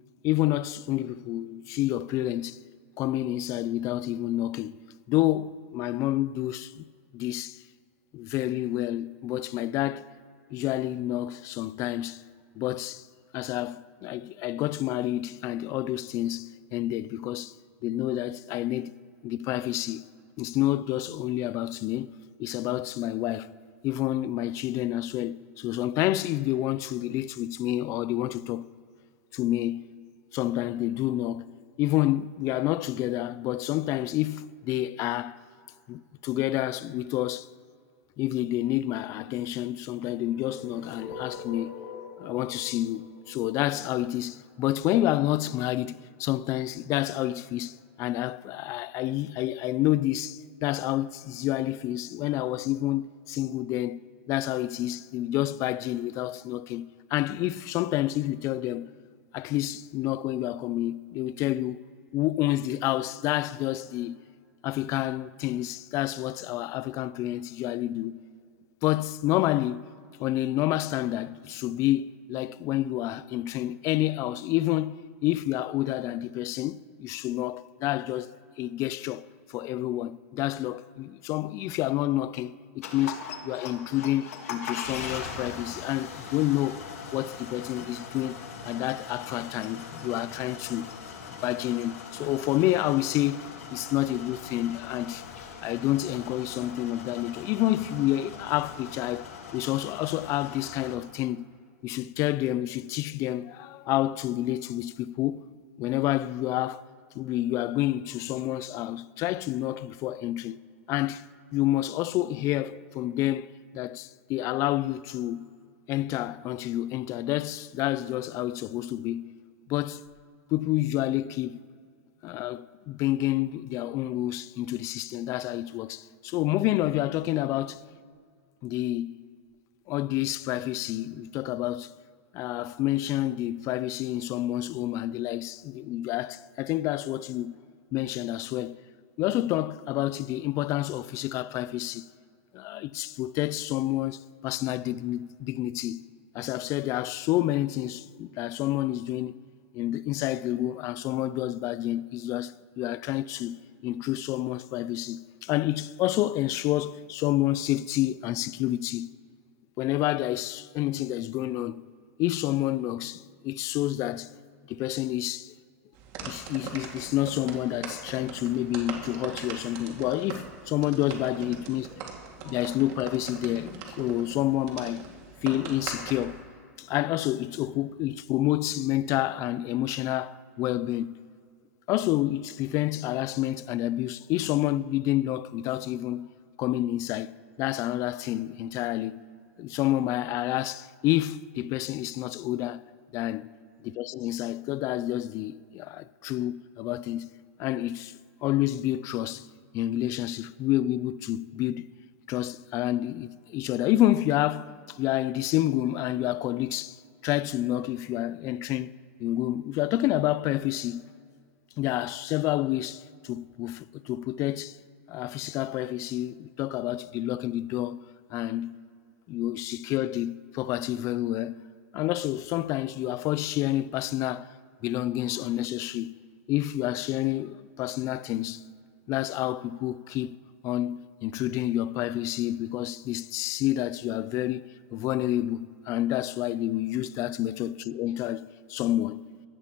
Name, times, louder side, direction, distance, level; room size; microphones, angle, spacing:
voice 1, 0.2-2.6 3.0-4.8 5.1-6.8 7.1-7.6 8.1-10.1 10.5-12.2 12.6-13.1 13.3-17.6 17.8-18.9 19.2-20.0 20.4-22.1 22.4-23.5 23.8-28.7 29.3-29.9 30.3-31.5 31.8-35.4 35.9-37.5 38.2-41.8 42.2-54.0 54.3-58.9 59.3-61.8 62.1-64.2 64.6-68.2 68.8-69.9 70.2-86.8 87.1-90.9 91.3-95.2 95.6-101.5 101.8-105.4 105.8-106.8 107.2-110.6 110.9-111.3 111.5-115.5 115.9-119.3 119.7-120.0 120.5-121.6 122.2-127.8 128.6-129.2 129.9-131.9 132.3-137.5 137.9-138.8 139.2-142.1 142.5-146.1 146.3-149.3 149.7-159.1 159.8-161.8 162.2-164.3 164.7-165.5 166.2-172.0 172.4-175.1 175.4-176.4 176.8-181.2 181.9-189.2 189.6-192.8 193.1-193.5 193.8-197.3 197.6-199.5 199.7-201.9 202.3-208.9 209.2-211.0 211.8-214.8 215.1-218.8 219.3-221.6 221.9-224.5 224.8-226.1 226.5-228.6 229.1-230.4 230.6-234.6 234.9-239.3, left 15 dB, 40° left, 0.4 m, -29 dB
sound 1, 40.1-44.2, left 7 dB, 60° left, 1.4 m, -43 dB
sound 2, 82.8-101.0, left 6 dB, 80° left, 1.6 m, -41 dB
sound 3, 165.9-176.4, right 6 dB, 50° right, 2.1 m, -41 dB
23.5 x 11.0 x 3.0 m
hypercardioid pair, 120°, 8 cm